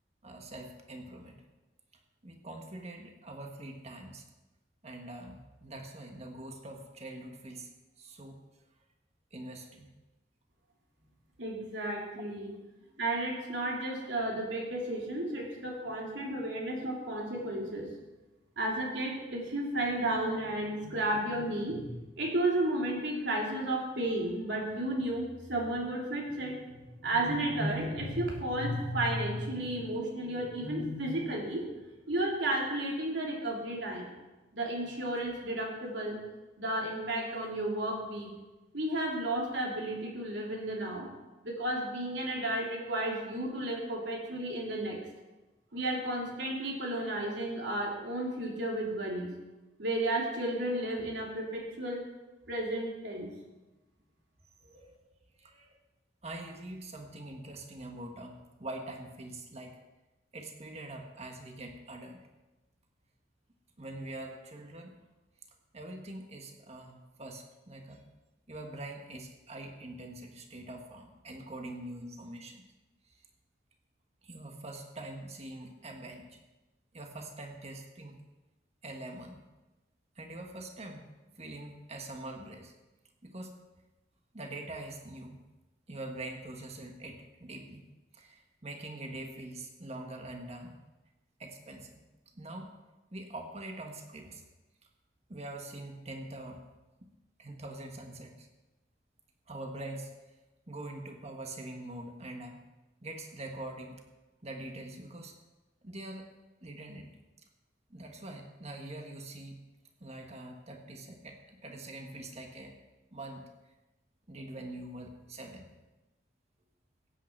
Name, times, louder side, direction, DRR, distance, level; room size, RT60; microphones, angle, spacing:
voice 1, 0.2-1.4 2.2-4.2 4.8-7.7 8.0-8.4 9.3-9.9 55.4-55.8 56.2-59.8 60.3-62.3 63.8-65.0 65.7-68.0 68.5-72.6 74.2-76.3 76.9-78.2 78.8-79.4 80.1-82.7 83.2-83.6 84.3-85.4 85.9-87.9 88.1-90.7 91.4-92.0 92.3-92.7 93.1-94.4 95.3-96.7 97.4-98.5 99.5-100.2 100.7-102.6 103.0-104.0 104.4-105.3 105.8-106.3 106.6-107.1 107.9-109.6 110.0-112.7 113.1-113.4 114.3-115.7, right 1 dB, 35° right, 3 dB, 1.5 m, -44 dB
voice 2, 11.4-12.5 13.0-17.9 18.6-21.9 22.2-31.7 32.1-34.1 34.5-36.2 36.6-38.3 38.7-41.1 41.4-45.0 45.7-49.3 49.8-52.0 52.5-53.3 54.7-54.8, right 1 dB, 75° right, -2 dB, 3.3 m, -33 dB
16.0 x 9.1 x 4.6 m, 1.1 s
head